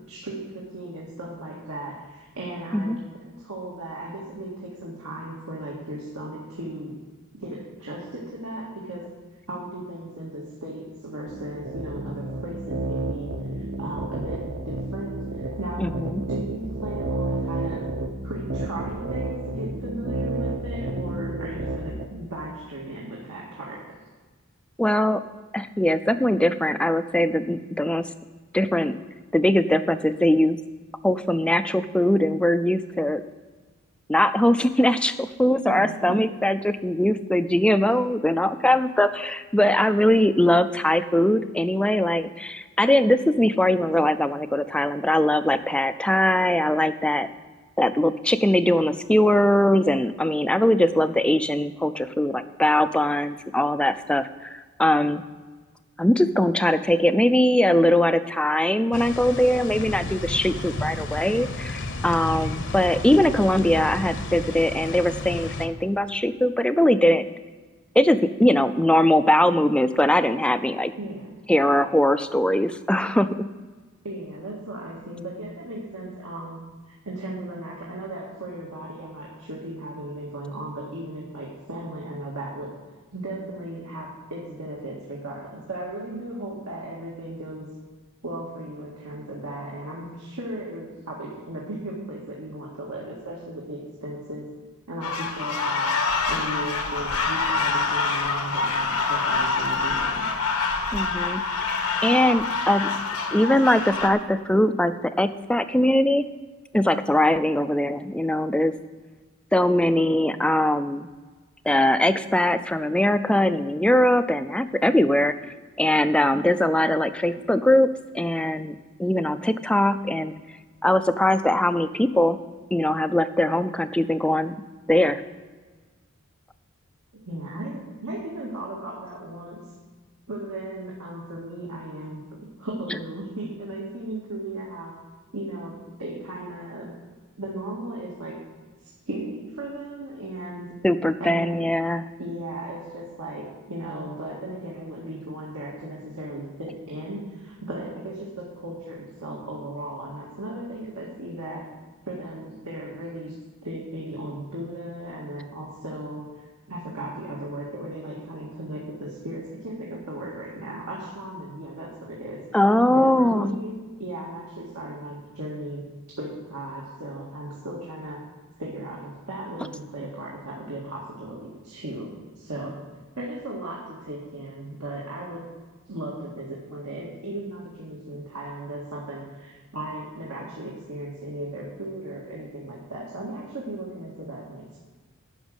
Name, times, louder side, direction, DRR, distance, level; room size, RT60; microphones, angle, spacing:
voice 1, 0.1-7.0 7.4-9.0 9.5-13.3 13.8-16.0 16.3-17.9 18.2-23.8 35.7-36.2 71.0-71.3 74.0-76.6 76.9-82.7 83.1-87.7 88.2-94.5 94.9-96.0 96.3-100.3 127.2-129.6 130.3-132.2 132.6-134.9 135.3-136.9 137.4-138.3 139.1-140.7 141.2-141.7 142.2-151.6 152.1-153.3 153.6-156.3 156.7-163.7 164.0-165.8 166.2-168.2 168.6-172.7 173.2-175.4 175.9-184.8, right 1 dB, 85° right, -4 dB, 2.0 m, -36 dB
sound 1, 11.3-22.1, right 2 dB, 55° right, 0.9 m, -31 dB
voice 2, 15.8-16.2 24.8-25.2 25.5-28.1 28.5-29.0 29.3-30.6 31.0-33.2 34.1-47.3 47.8-55.2 56.0-67.3 68.0-70.9 71.5-73.3 100.9-101.4 101.7-102.9 103.3-106.3 106.7-108.7 109.5-111.1 111.7-120.3 120.8-122.4 122.7-124.5 124.9-125.2 140.8-142.1 162.5-163.6, left 1 dB, 5° left, 11 dB, 0.3 m, -21 dB
sound 2, 58.9-65.7, left 2 dB, 55° left, 0.9 m, -32 dB
sound 3, 95.0-104.1, left 4 dB, 85° left, 1.2 m, -26 dB
10.5 x 6.2 x 8.0 m, 1.3 s
head